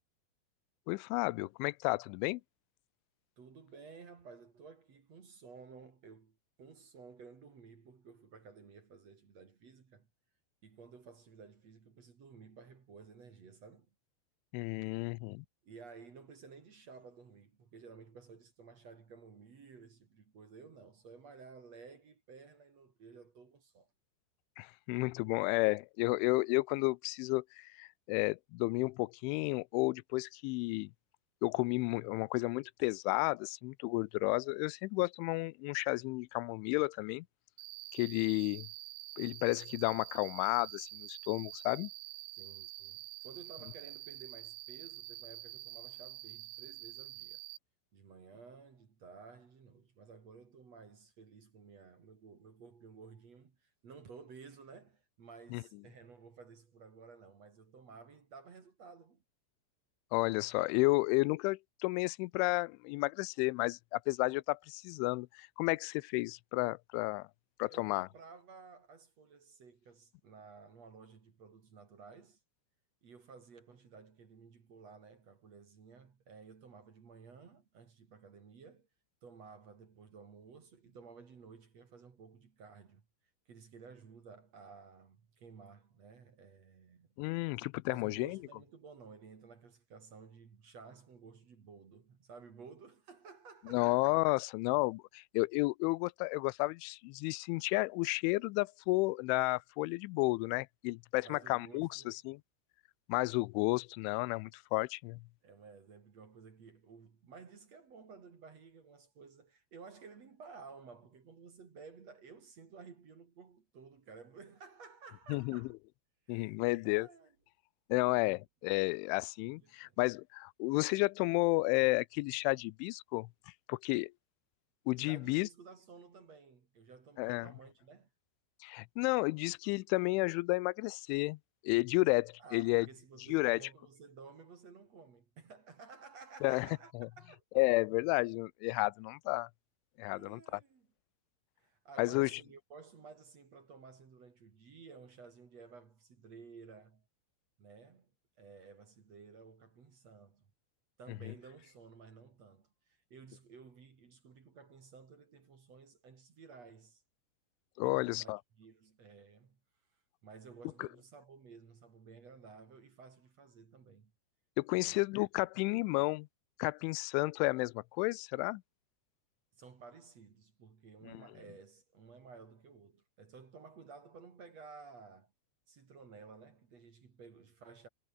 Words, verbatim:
Oi, Fábio, como é que tá? Tudo bem? Tudo bem, rapaz. Eu tô aqui com sono, eu com sono querendo dormir porque eu fui para academia fazer atividade física e quando eu faço atividade física eu preciso dormir para repor as energias, sabe? Uhum. E aí não precisa nem de chá para dormir, porque geralmente o pessoal diz que toma chá de camomila, esse tipo de coisa. Eu não, só é malhar leg, perna e no- eu já tô com sono. Muito bom. É, eu, eu, eu quando eu preciso é, dormir um pouquinho, ou depois que eu comi mu- uma coisa muito pesada, assim, muito gordurosa, eu sempre gosto de tomar um, um chazinho de camomila também, que ele, ele parece que dá uma acalmada, assim, no estômago, sabe? Sim. Quando eu estava querendo perder mais peso, teve uma época que eu tomava chá verde três vezes ao dia. De manhã, de tarde, de noite. Mas agora eu estou mais feliz com minha, meu, go- meu corpinho gordinho. Não tô obeso, né? Mas Uhum. é, não vou fazer isso por agora, não. Mas eu tomava e dava resultado, viu? Olha só, eu, eu nunca tomei assim pra emagrecer, mas apesar de eu estar precisando, como é que você fez pra pra- pra Eu tomar? comprava as folhas secas na, numa loja de produtos naturais e eu fazia a quantidade que ele me indicou lá, né, com a colherzinha. É, eu tomava de manhã, antes de ir para academia, tomava depois do almoço e tomava de noite, que eu ia fazer um pouco de cardio, que diz que ele ajuda a queimar, né? É, Hum, tipo mas o gosto não é termogênico? muito bom, não. Ele entra na classificação de chás com gosto de boldo. Sabe boldo? Nossa, não. Eu, eu, eu, gostava, eu gostava de, de sentir a- o cheiro da, fo, da folha de boldo, né? Ele parece uma Mas o camurça, gosto assim, mas o gosto, não, não é muito forte, né? é um exemplo de uma coisa que. O... Mas diz que é bom para dor de barriga, algumas coisas. Eu acho que ele limpa a alma, porque quando você bebe, dá- eu sinto um arrepio no corpo todo, cara. Meu Deus. Ai, Não, é, é assim. Mas você já tomou é, aquele chá de hibisco? Porque o de chá de hibisco. hibisco dá sono também. Eu já tomei, é É, calmante, né? não, diz que ele também ajuda a emagrecer. É diurético, Ah, ele é porque se você toma enquanto diurético. você dorme, você não come. É, é verdade, errado não tá. Errado não tá. Mas Agora hoje. sim, eu gosto mais assim para tomar assim durante o dia, um chazinho de erva cidreira, né? É, erva cidreira ou capim-santo. Uhum. Também dá um sono, mas não tanto. Eu, des- eu vi, eu descobri que o capim-santo ele tem funções antivirais, Olha contra só. antivírus. É, mas eu O gosto ca- do, do sabor mesmo, um sabor bem agradável e fácil de fazer também. Eu conhecia do capim-limão. Capim-santo é a mesma coisa, será? São parecidos, porque um é, ma- Hum. é- um é maior do que o outro. É só tomar cuidado para não pegar citronela, né? Que tem gente que pega, faz chá.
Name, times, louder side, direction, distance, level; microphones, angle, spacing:
voice 1, 0.9-2.4 14.5-15.5 24.6-30.9 31.4-37.3 37.9-38.7 39.2-41.9 55.5-55.6 60.1-67.3 67.6-68.1 87.2-88.4 93.7-102.4 103.1-105.2 115.3-115.6 116.3-117.1 117.9-123.3 123.7-124.1 124.9-125.5 127.2-127.5 128.6-131.4 131.6-132.9 133.3-133.6 136.4-136.7 137.0-137.1 137.6-139.5 140.0-140.6 142.0-142.3 151.2-151.3 157.8-158.4 160.8-160.9 164.6-166.3 166.6-168.6 171.1-171.2, left 24 dB, 85° left, 2.8 m, -32 dB
voice 2, 3.4-10.1 10.6-13.9 15.6-23.9 42.3-47.4 47.9-59.2 67.7-72.4 73.0-78.9 79.2-83.0 83.5-87.1 87.9-94.0 101.2-102.2 105.4-115.7 116.3-116.6 116.8-117.3 118.1-118.4 119.5-120.0 125.0-128.1 132.4-137.4 140.1-140.9 141.6-147.0 147.6-148.1 148.4-150.5 151.0-157.0 157.8-159.6 160.2-164.1 164.7-165.0 169.5-175.3 175.7-177.9, right 5 dB, 40° right, 2.9 m, -55 dB
Cricket, 37.6-47.6, right 19 dB, 80° right, 2.6 m, -47 dB
omnidirectional pair, 5.9 m